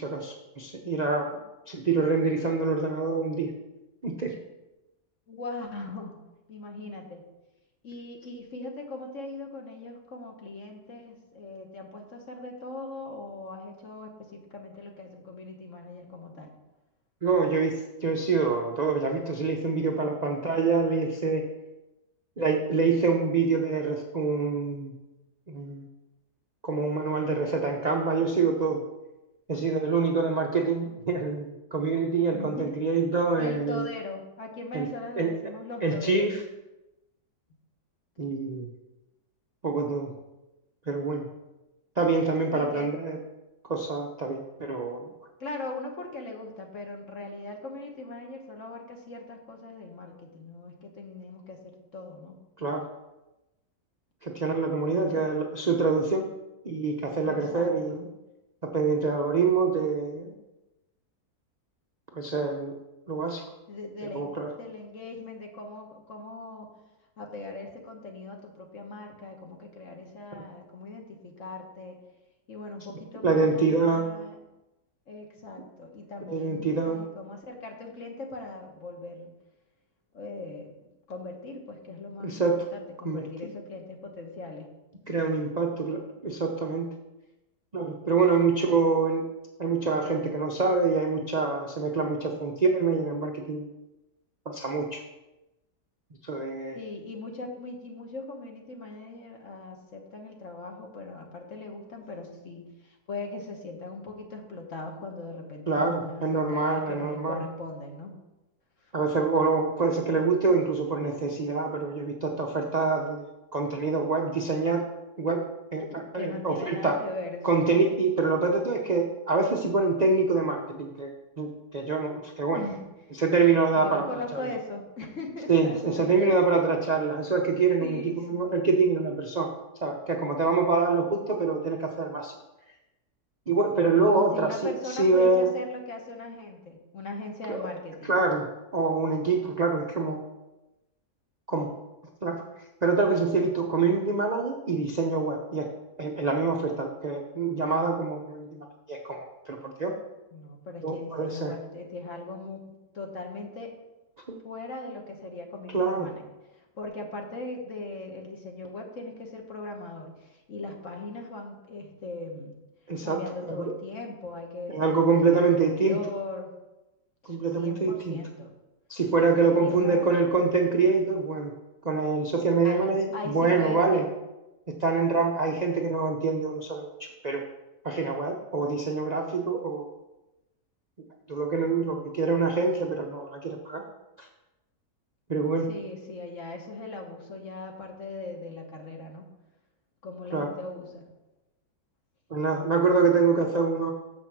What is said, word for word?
si acaso, no sé, ir a sentirlo renderizando en el ordenador un día entero. ¡Wow! Imagínate. Y, y fíjate cómo te ha ido con ellos como clientes. Eh, ¿te han puesto a hacer de todo o has hecho específicamente lo que hace un community manager como tal? No, yo, hice- yo he sido todo, ya has visto, si le hice un vídeo para las pantallas, le hice, le, le hice un vídeo de re- un, un- como un manual de receta en Canva, yo he sido todo. He sido el único de marketing, el community, el content creator, El el, todero. Aquí en el, Venezuela le el, decimos los el toderos. chief y poco todo. Pero bueno, está bien también para ¿Y qué? aprender cosas, está bien, pero Claro, a uno porque le gusta, pero en realidad el community manager solo abarca ciertas cosas del marketing, no es que tenemos que hacer todo, ¿no? claro, gestionar la comunidad, que es la- su traducción y que hacerla crecer Exacto. y estar pendiente de algoritmos, de, pues ser lo básico. de- del, Pero en- claro, del engagement, de cómo, cómo apegar ese contenido a tu propia marca, de cómo que crear esa, cómo identificarte. Y bueno, un poquito la más identidad, ya, exacto. Y la también identidad, eh, cómo acercarte a un cliente para volver, eh, convertir, pues que es lo más exacto, importante, convertir convertir, esos clientes potenciales. crear un impacto, claro, exactamente. Claro. Pero bueno, hay mucho, hay mucha gente que no sabe y hay mucha, se mezclan muchas funciones y en el marketing pasa mucho. Esto de, Sí, y muchas, mu- y muchos community managers aceptan el trabajo, pero aparte le gustan, pero sí puede que se sientan un poquito explotados cuando de repente los claro, pones a es hacer tareas normal, que es no les normal. corresponden, ¿no? A veces o no, puede ser que les guste o incluso por necesidad, pero yo he visto esta oferta de contenido web, diseñar web, eh, Que eh, no tiene nada que oferta, ver, sí. contenido, pero lo peor de todo es que a veces sí ponen técnico de marketing, que, que yo no, que bueno, ese término da Yo no para otra conozco charla. eso. Sí, ese término da para otra charla. Eso es que quieren un Sí, equipo de sí. marketing en una persona, ¿sabes? Que es como te vamos a pagar lo justo, pero tienes que hacer el básico. Y bueno, pero luego Como si otras una sí, persona sí pudiese ves, hacer lo que hace un agente, una agencia de marketing. claro, o un equipo, claro, es como ¿cómo? Claro. Pero otras veces sí he visto community manager y diseño web. Y es en, en la misma oferta, que llamada como community manager. Y es como, pero por Dios, No, pero es que no puede diseño ser. web es es algo mu- totalmente fuera de lo que sería community Claro, manager. Porque aparte del de, de el diseño web, tienes que ser programador. Y las páginas van este, mm, exacto. cambiando Es todo el algo, tiempo. Hay que es algo tener un completamente distinto. desarrollador, cien Completamente por distinto. ciento Si fuera que lo Y confundes con el eso, content creator, bueno, con el social media ahí, s- manager, ahí sí bueno, puede ser. vale. Están en ram, hay gente que no entiende o no sabe mucho, pero página web o diseño gráfico o tú lo que, no- lo que quieres es una agencia, pero no la quieres pagar. Pero bueno, Sí, sí, allá eso es el abuso ya aparte de, de la carrera, ¿no? Cómo la claro. gente abusa. Pues nada, me acuerdo que tengo que hacer unos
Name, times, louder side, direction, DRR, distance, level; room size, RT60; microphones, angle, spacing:
voice 1, 0.0-1.4 1.7-3.5 4.0-4.3 17.2-21.5 22.4-24.9 25.5-25.8 26.6-28.8 29.5-33.9 34.7-34.9 35.2-35.3 35.8-36.4 38.2-38.7 39.6-40.1 40.9-41.3 42.0-43.2 43.7-45.1 52.6-52.9 54.2-56.3 56.6-58.1 58.6-60.3 62.1-62.7 63.1-63.4 64.1-64.5 73.2-74.1 76.3-77.0 82.2-82.6 83.0-83.5 85.1-86.9 87.7-89.2 89.6-93.6 94.5-95.0 96.2-96.8 105.7-107.4 108.9-113.3 113.5-114.8 115.2-115.4 115.7-117.0 117.4-121.1 121.4-122.6 123.1-124.1 125.5-129.5 129.8-132.3 133.5-135.5 137.5-137.7 138.0-138.5 138.7-140.2 141.5-141.7 142.2-142.4 142.8-145.7 146.0-149.9 150.8-151.5 154.3-154.4 155.7-156.1 162.9-163.2 163.5-163.7 164.7-166.0 167.3-168.2 168.9-171.5 171.8-174.0 174.8-177.4 177.8-179.8 181.3-183.8 184.2-184.3 185.3-185.7 190.3-190.5 192.3-193.9, right 4 dB, 45° right, 1 dB, 0.5 m, -26 dB
voice 2, 5.3-6.2 6.5-7.2 7.8-16.5 32.3-32.7 33.4-36.3 42.5-42.9 45.4-52.4 54.9-55.2 57.2-58.0 63.7-66.7 67.2-72.0 72.5-74.4 75.1-79.3 80.1-80.8 81.1-82.5 82.7-84.7 96.7-108.1 108.8-108.9 115.8-117.5 122.5-122.8 123.7-126.4 127.8-128.5 133.7-138.1 150.3-153.7 154.4-156.3 156.5-162.5 163.0-166.5 167.2-168.5 169.3-170.3 172.6-174.1 185.7-189.3 190.0-191.1, left 2 dB, 50° left, 2 dB, 1.5 m, -39 dB
7.2 x 6.1 x 6.0 m, 0.99 s
omnidirectional pair, 1.8 m